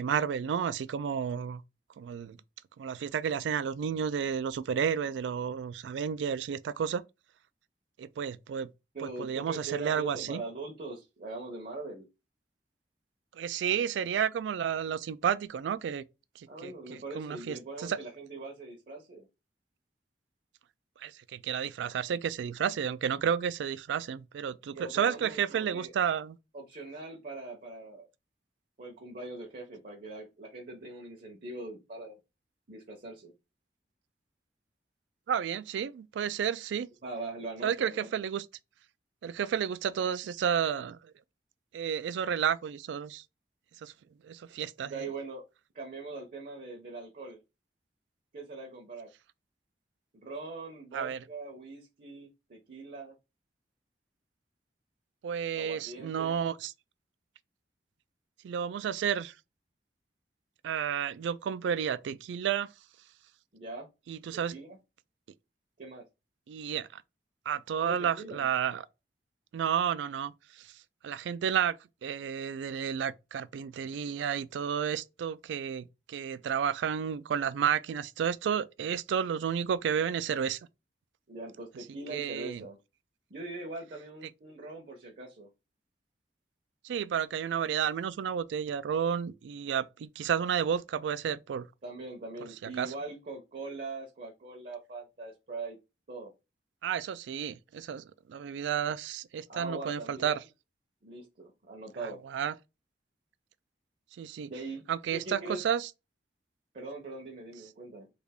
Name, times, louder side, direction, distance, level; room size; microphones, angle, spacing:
voice 1, 0.0-1.6 2.0-2.4 2.8-7.0 8.0-8.7 9.0-10.4 13.4-16.0 16.4-18.0 21.0-26.4 35.3-36.9 37.6-38.5 39.2-41.1 41.7-43.2 43.8-43.9 44.2-45.1 50.9-51.2 55.2-56.7 58.4-59.3 60.6-62.7 64.1-64.5 66.5-67.0 67.5-68.8 69.5-70.7 71.0-71.8 72.0-80.6 82.1-82.6 86.8-91.7 92.6-92.9 96.8-100.4 102.0-102.5 104.2-104.5 104.9-105.9, right 8 dB, 85° right, 0.3 m, -31 dB
voice 2, 8.9-12.0 16.5-19.3 24.7-25.9 26.5-28.1 28.8-32.2 32.7-33.3 37.0-38.1 44.8-45.5 45.7-47.4 48.3-49.1 50.1-53.1 55.5-56.4 63.5-63.9 64.3-64.8 65.8-66.0 67.8-68.5 81.3-82.8 83.3-85.5 91.8-95.8 96.1-96.3 99.5-100.4 101.0-102.2 104.5-104.8 105.1-105.6 106.7-108.1, right 3 dB, 50° right, 0.7 m, -42 dB
3.3 x 2.4 x 3.5 m
head